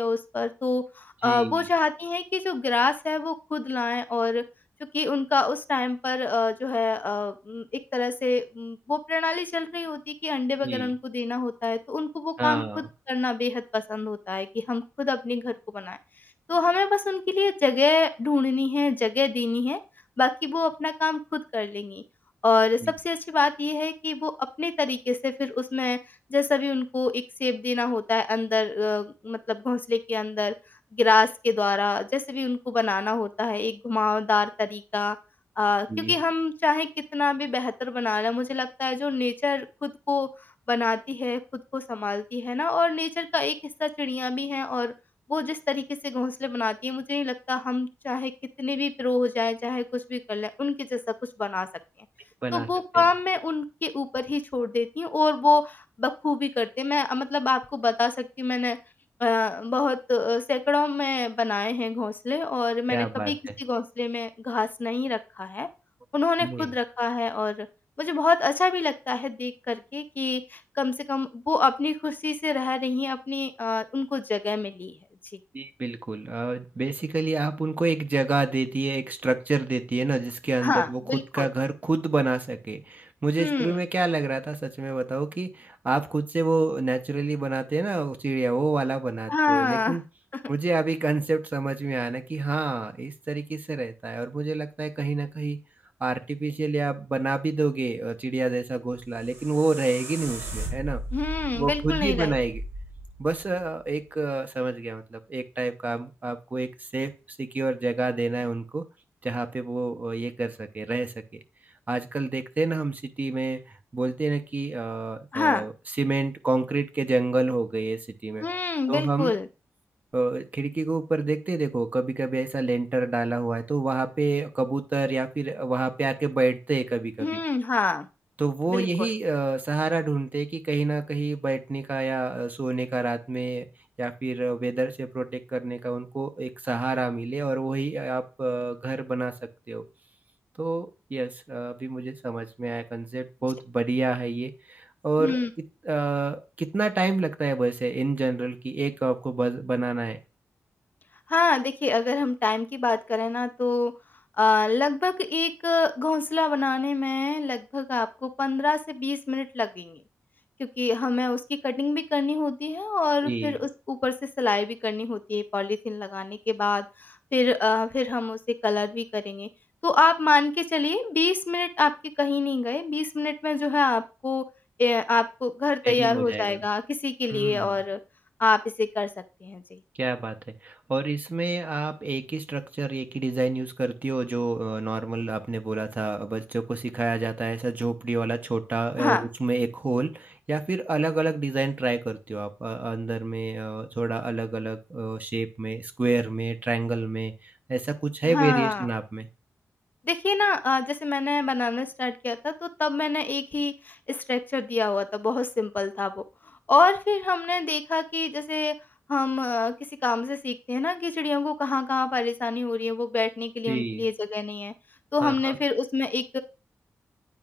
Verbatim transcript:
उस पर तो अ, वो जी। चाहती हैं कि जो ग्रास है वो खुद लाएँ और चूँकि उनका उस टाइम पर अ, जो है अ, उम, एक तरह से उम, वो प्रणाली चल रही होती है कि अंडे वग़ैरह जी। उनको देना होता है, तो उनको वो काम खुद हाँ। करना बेहद पसंद होता है कि हम खुद अपने घर को बनाएँ। तो हमें बस उनके लिए जगह ढूँढनी है, जगह देनी है, बाकी वो अपना काम खुद कर लेंगी। और जी। सबसे अच्छी बात ये है कि वो अपने तरीके से फिर उसमें जैसा भी उनको एक शेप देना होता है अंदर अ, मतलब घोंसले के अंदर ग्रास के द्वारा, जैसे भी उनको बनाना होता है एक घुमावदार तरीका अ, क्योंकि जी। हम चाहे कितना भी बेहतर बना लें, मुझे लगता है जो नेचर खुद को बनाती है, खुद को सँभालती है ना और नेचर का एक हिस्सा चिड़िया भी हैं और वो जिस तरीके से घोंसले बनाती हैं, मुझे नहीं लगता हम चाहे कितने भी प्रो हो जाएँ, चाहे कुछ भी कर लें, उनके जैसा कुछ बना सकते हैं। तो बना वो सकते हैं। काम मैं उनके ऊपर ही छोड़ देती हूँ और वो बखूबी करते हैं। मैं अ, मतलब आपको बता सकती हूँ मैंने अ, बहुत अ, सैकड़ों में बनाए हैं घोंसले और मैंने क्या कभी बात है! किसी घोंसले में घास नहीं रखा है। उन्होंने खुद जी। रखा है और मुझे बहुत अच्छा भी लगता है देख कर के कि कम से कम वो अपनी खुशी से रह रही हैं, अपनी अ, उनको जगह मिली है। जी। जी, बिल्कुल अ, बेसिकली आप उनको एक जगह देती है, एक स्ट्रक्चर देती है ना जिसके अंदर हाँ, वो खुद का बिल्कुल। घर खुद बना सके। मुझे शुरू हुँ। में क्या लग रहा था सच में बताऊँ कि आप खुद से वो नेचुरली बनाते हैं ना वो चिड़िया वो वाला बनाते हैं। हाँ। लेकिन मुझे अभी कांसेप्ट समझ में आया ना कि हाँ, इस तरीके से रहता है और मुझे लगता है कहीं न कहीं आर्टिफ़िशियली आप बना भी दोगे अ, चिड़िया जैसा घोंसला लेकिन वो रहेगी नहीं उसमें, है ना? हुँ, वो बिल्कुल खुद ही नहीं रहेगी। बनाएगी। बस अ, एक अ, समझ गया मतलब एक टाइप का आप आपको एक सेफ सिक्योर जगह देना है उनको, जहाँ पे वो अ, ये कर सके, रह सके। आजकल देखते हैं ना हम सिटी में बोलते हैं ना कि अ हाँ। अ, सीमेंट, कंक्रीट के जंगल हो गए हैं सिटी में। हुँ, तो हम बिल्कुल। अ, खिड़की के ऊपर देखते हैं देखो कभी-कभी ऐसा लेंटर डाला हुआ है, तो वहाँ पे कबूतर या फिर वहाँ पे आके बैठते हैं कभी-कभी। हुँ, हाँ, तो वो यही बिल्कुल। अ, सहारा ढूँढते हैं कि कहीं न कहीं बैठने का या अ, सोने का रात में या फिर वेदर से प्रोटेक्ट करने का उनको एक सहारा मिले और वही आप अ, घर बना सकते हो। तो यस अभी मुझे समझ में आया कंसेप्ट बहुत बढ़िया है ये। और हुँ। कित अ, कितना टाइम लगता है वैसे इन जनरल कि एक आपको बज़ बनाना है? हाँ, देखिए अगर हम टाइम की बात करें ना तो अ, लगभग एक घोंसला बनाने में लगभग आपको पंद्रह से बीस मिनट लगेंगे। क्योंकि हमें उसकी कटिंग भी करनी होती है और फिर जी। उस ऊपर से सिलाई भी करनी होती है पॉलीथीन लगाने के बाद। फिर अ, फिर हम उसे कलर भी करेंगे। तो आप मान के चलिए बीस मिनट आपके कहीं नहीं गए, बीस मिनट में जो है आपको ए आपको घर रेडी तैयार हो हो जाएगा। जाएगा किसी के लिए हुँ। और आप इसे कर सकते हैं। जी। क्या बात है! और इसमें आप एक ही स्ट्रक्चर, एक ही डिज़ाइन यूज़ करती हो जो अ, नॉर्मल आपने बोला था बच्चों को सिखाया जाता है ऐसा झोपड़ी वाला छोटा और हाँ। उसमें एक होल या फिर अलग-अलग डिज़ाइन ट्राई करती हो आप? अ, अंदर में अ, थोड़ा अलग-अलग अ, शेप में, स्क्वायर में, ट्रायंगल में, ऐसा कुछ है वेरिएशन हाँ। आप में? देखिए ना अ, जैसे मैंने बनाना स्टार्ट किया था तो तब मैंने एक ही स्ट्रक्चर दिया हुआ था, बहुत सिंपल था वो। और फिर हमने देखा कि जैसे हम अ, किसी काम से सीखते हैं ना कि चिड़ियों को कहाँ-कहाँ परेशानी हो रही है, वो बैठने के लिए उनके जी। लिए जगह नहीं है। तो हाँ, हमने हाँ। फिर उसमें एक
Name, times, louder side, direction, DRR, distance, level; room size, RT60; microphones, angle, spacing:
voice 1, 0.0-4.4 4.9-16.0 16.5-19.8 20.2-22.0 22.4-26.0 26.3-30.5 30.9-35.2 35.6-40.3 40.7-44.9 45.3-48.3 48.6-51.7 52.5-58.8 59.2-65.7 66.1-67.7 68.0-75.0 80.6-81.5 83.4-83.8 89.3-90.0 101.1-102.3 115.3-115.7 118.4-119.5 127.2-128.1 128.7-129.1 145.2-145.5 151.3-153.9 154.4-160.0 160.6-169.5 169.8-171.9 172.2-174.5 174.8-178.0 178.4-179.1 179.4-179.8 189.0-189.2 198.2-198.9 200.1-206.2 206.7-208.7 209.1-209.7 210.0-214.7 215.1-216.4, left 3 dB, 35° left, 10 dB, 0.5 m, -26 dB
voice 2, 1.2-1.7 10.6-10.9 12.4-12.8 22.8-22.9 35.9-36.2 52.4-52.7 52.9-53.0 62.9-63.6 66.4-66.7 75.5-90.0 90.5-95.6 96.0-101.0 101.5-102.6 103.2-108.8 109.2-111.4 111.9-118.5 118.9-119.3 120.1-127.4 128.4-133.7 134.0-139.3 139.7-139.8 140.6-150.2 163.2-163.6 175.8-176.6 177.3-177.8 180.0-199.3 213.7-214.0 215.2-215.6, right 3 dB, 30° right, 9 dB, 0.6 m, -28 dB
sound 1, 99.0-104.0, right 1 dB, 65° right, 2.4 m, -36 dB
9.2 x 4.7 x 2.3 m, 0.31 s
wide cardioid pair, 110°, 5 cm